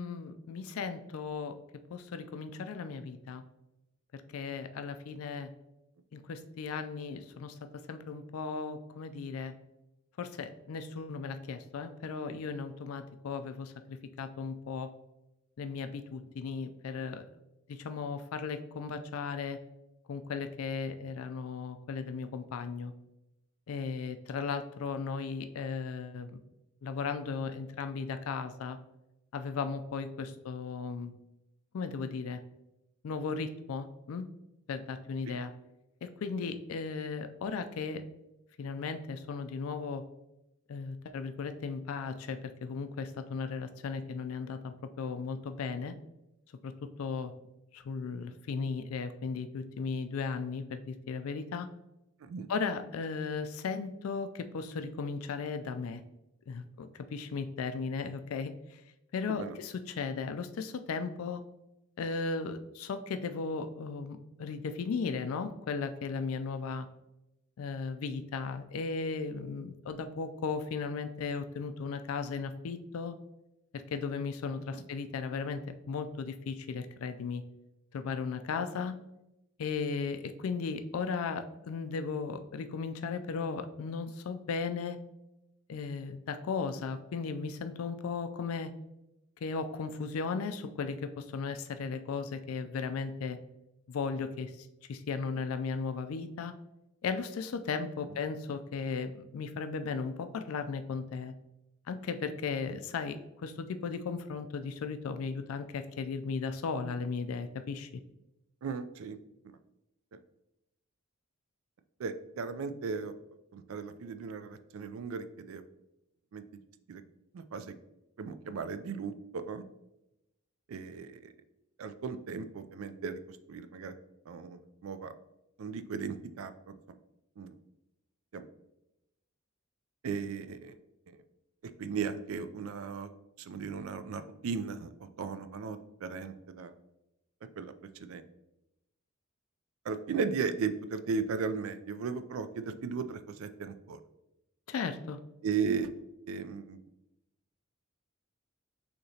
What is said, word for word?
Mhmm, mi sento che posso ricominciare la mia vita, perché alla fine in questi anni sono stata sempre un po', come dire, forse nessuno me l'ha chiesto, eh, però io in automatico avevo sacrificato un po' le mie abitudini per, diciamo, farle combaciare con quelle che erano quelle del mio compagno. E tra l'altro noi, ehm, lavorando entrambi da casa, avevamo poi questo, mhmm, come devo dire, nuovo ritmo, mh, per darti Sì, un'idea. E quindi, ehm, ora che finalmente sono di nuovo, ehm, tra virgolette "in pace", perché comunque è stata una relazione che non è andata proprio molto bene, soprattutto sul finire, quindi gli ultimi due anni, per dirti la verità. mh-mh, Ora, uhm, sento che posso ricominciare da me, uhm, capiscimi il termine, okay, ho però che capito. succede? Allo stesso tempo, uhm, so che devo, uhm, ridefinire, no, quella che è la mia nuova, uhm, vita, e, mhmm, ho da poco finalmente ottenuto una casa in affitto, perché dove mi sono Mh, trasferita era veramente molto difficile, credimi, trovare una casa. Ehm, e quindi ora, mhmm, devo ricominciare, però non so bene, ehm, da cosa, quindi mi sento un po' come che ho confusione su quelli che possono essere le cose che veramente voglio che s ci siano nella mia nuova vita, e allo stesso tempo mh, penso che mi farebbe bene un po' parlarne con te, anche perché, sai, questo tipo di confronto di solito mi aiuta anche a chiarirmi da sola le mie idee, capisci? mh, sì, ma cer beh, chiaramente a affrontare la fine di una relazione lunga richiede mente gestire una fase che potremmo chiamare di lutto, no, ehm, al contempo ovviamente ricostruire magari tutta una nuova, non dico identità, però insomma, mhmm, siamo ehm, e quindi anche una, possiamo dire, una una routine autonoma, no, differente da da quella preceden Al fine di e di poterti aiutare al meglio, volevo però chiederti due o tre cosette ancora. Certo. E, ehm,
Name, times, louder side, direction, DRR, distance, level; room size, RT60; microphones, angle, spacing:
voice 1, 0.0-1.6 1.9-3.4 4.1-5.5 6.1-7.5 7.9-9.5 10.2-14.9 15.6-17.3 17.7-19.6 20.1-22.9 23.7-26.4 26.8-28.8 29.3-31.2 31.7-32.4 33.0-34.2 34.7-35.5 36.0-38.0 38.6-40.0 40.7-45.9 46.6-46.7 47.0-47.3 47.7-51.7 52.5-56.0 56.5-58.8 59.1-61.4 62.0-66.9 67.6-73.2 73.7-77.4 77.9-78.9 79.6-85.0 85.7-88.7 89.4-93.4 93.9-96.5 97.0-101.3 101.9-107.9 144.7-145.2, left 5 dB, 90° left, 9 dB, 0.4 m, -36 dB
voice 2, 108.6-109.2 109.4-109.6 112.0-113.1 113.5-115.6 116.3-116.4 116.9-117.0 117.3-117.7 118.2-119.6 120.7-121.3 121.8-123.9 124.3-125.1 125.6-126.7 127.4-127.6 128.3-128.4 130.0-130.7 131.8-136.7 137.6-138.2 139.8-144.0 145.4-145.9 146.3-146.8, right 5 dB, 85° right, 11 dB, 0.4 m, -36 dB
6.4 x 2.9 x 2.8 m, 0.91 s
head